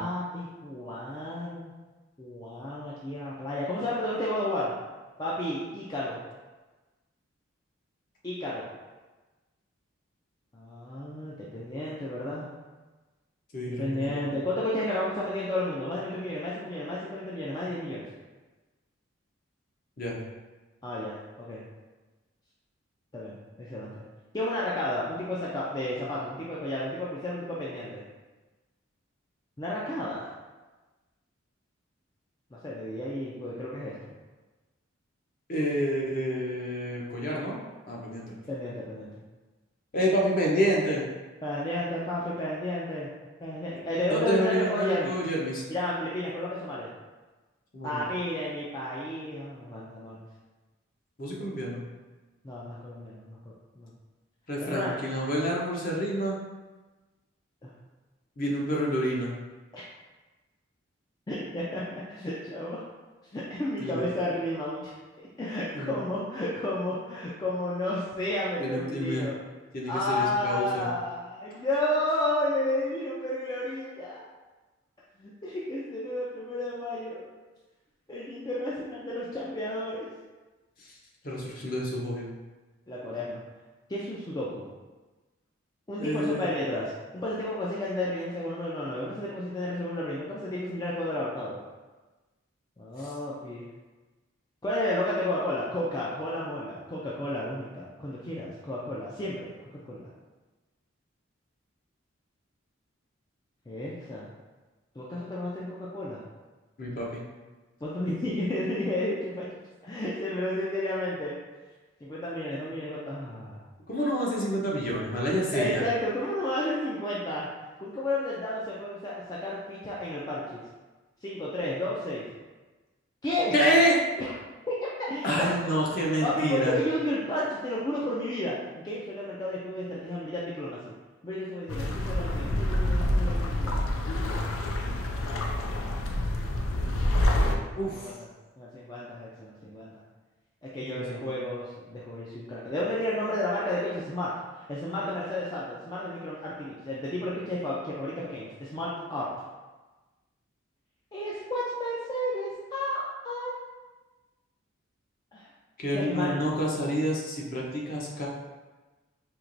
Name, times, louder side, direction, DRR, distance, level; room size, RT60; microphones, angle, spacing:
voice 1, 0.0-1.7 2.2-4.7 5.2-6.2 8.2-8.7 10.5-12.5 13.8-18.1 20.8-21.6 23.1-24.0 24.3-28.0 29.6-30.3 32.5-34.1 38.5-39.1 41.4-43.1 43.4-45.1 45.7-46.9 47.8-50.2 52.4-53.4 53.8-53.9 54.6-55.0 57.6-57.7 59.7-59.8 61.3-62.8 63.3-64.9 65.2-69.4 69.9-74.2 75.2-77.2 78.1-80.1 82.9-83.4 83.9-84.6 85.9-91.6 92.8-93.7 94.6-100.1 103.7-104.3 105.0-106.2 107.8-109.5 109.8-111.4 112.0-113.6 115.4-117.5 117.8-120.6 121.2-122.2 123.2-123.5 124.2-124.3 124.7-128.6 128.8-130.8 131.2-133.8 137.1-137.2 137.7-138.1 138.6-140.0 140.7-149.3 151.1-153.5 155.3-155.5 155.9-156.5, left 1 dB, 20° left, -6 dB, 0.4 m, -32 dB
voice 2, 13.5-14.4 20.0-20.2 35.5-37.6 37.8-38.4 39.9-41.0 44.1-45.6 47.7-48.0 51.2-51.8 54.5-56.4 58.4-59.3 63.8-64.0 65.7-65.9 68.6-69.2 69.7-70.9 80.8-81.0 81.2-82.3 86.0-86.5 93.0-93.1 106.8-107.2 113.9-115.8 123.5-124.0 125.2-126.7 137.8-138.1 140.8-141.3 155.8-158.3, equal, 45° left, -3 dB, 0.7 m, -28 dB
sound 1, 131.7-137.6, left 1 dB, 90° left, 0.5 m, -27 dB
4.5 x 2.9 x 2.6 m, 1.2 s
head